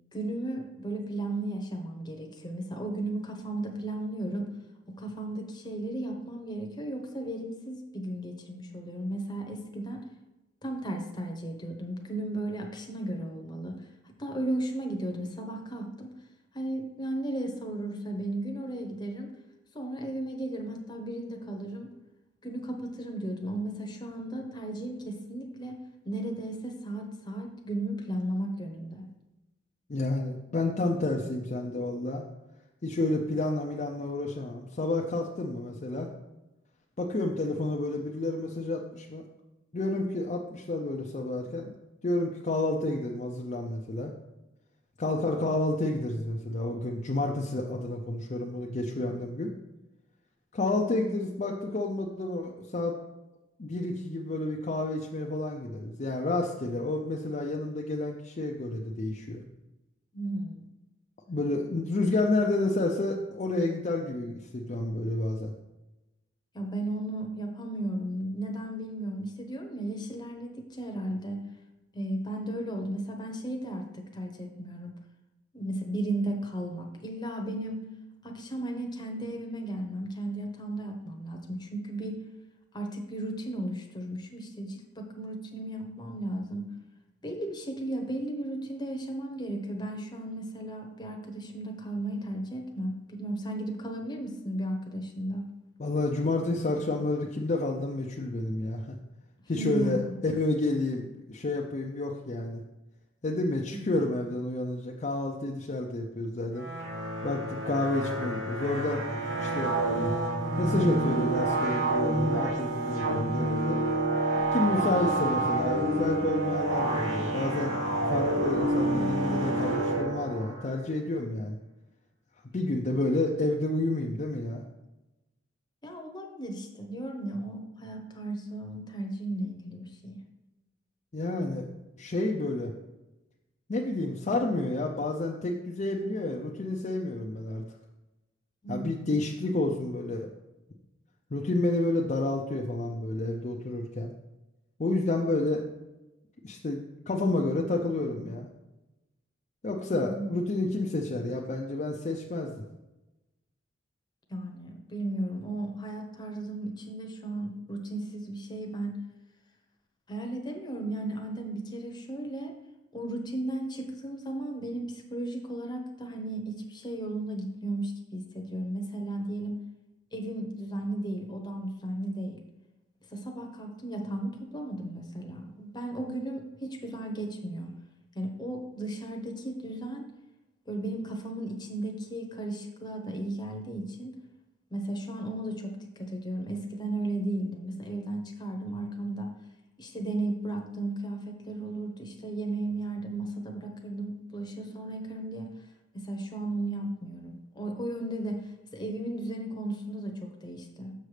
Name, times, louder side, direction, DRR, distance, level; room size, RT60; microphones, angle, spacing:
voice 1, 0.1-4.5 5.0-10.1 10.6-16.1 16.5-19.3 19.7-21.9 22.4-25.8 26.0-29.0 60.1-60.7 66.5-71.4 71.9-74.9 75.5-77.8 78.2-82.2 82.7-86.7 87.2-95.4 99.5-100.2 103.7-104.0 125.8-130.2 138.6-139.2 150.1-150.3 154.3-158.9 160.1-162.6 162.9-169.6 170.1-172.4 173.1-177.7 178.1-180.1 180.7-184.2 184.7-189.3 189.8-195.5 195.9-200.9, right 1 dB, 25° left, 2 dB, 0.9 m, -35 dB
voice 2, 29.9-32.2 32.8-36.1 37.0-39.2 39.7-41.7 42.0-44.1 45.0-49.5 50.5-53.0 53.6-59.4 61.3-65.5 95.8-99.0 99.5-102.6 103.2-106.7 107.2-109.0 109.4-109.7 110.6-113.8 114.5-117.7 118.1-121.6 122.4-124.6 131.1-131.7 132.0-132.7 133.7-137.6 138.7-140.3 141.3-144.1 144.8-145.6 146.4-146.8 147.1-148.5 149.6-152.6, left 2 dB, 40° left, 0 dB, 0.5 m, -30 dB
sound 1, 106.6-120.7, right 1 dB, 85° right, 1.2 m, -28 dB
6.5 x 6.4 x 3.3 m, 0.99 s
head